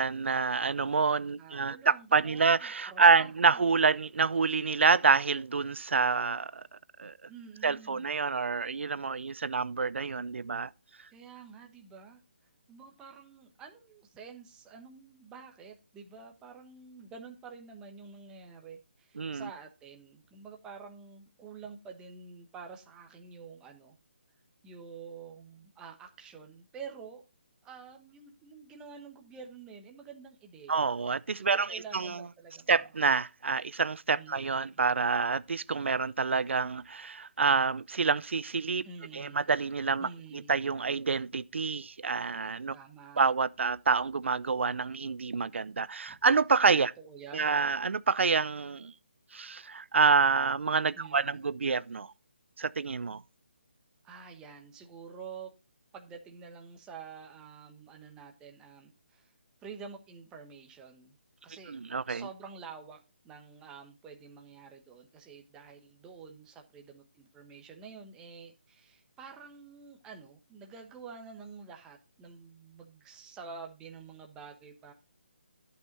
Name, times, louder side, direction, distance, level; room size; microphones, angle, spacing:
voice 1, 0.0-6.6 7.0-7.1 7.6-10.7 19.2-19.5 30.7-32.2 32.7-38.8 39.1-42.7 43.2-46.9 47.3-48.9 49.3-52.1 52.6-53.2 61.7-62.2, right 5 dB, 75° right, 0.4 m, -27 dB
voice 2, 1.3-3.7 7.3-8.2 11.1-12.2 12.7-24.0 24.6-27.2 27.6-31.0 31.3-32.9 34.1-34.8 38.8-39.5 40.0-40.6 42.7-43.3 46.1-46.2 47.0-47.6 50.9-51.4 54.0-55.5 55.9-59.3 59.6-61.2 61.4-61.8 62.1-74.9, right 5 dB, 10° right, 1.1 m, -48 dB
11.5 x 5.7 x 4.0 m
hypercardioid pair, 160°, 6 cm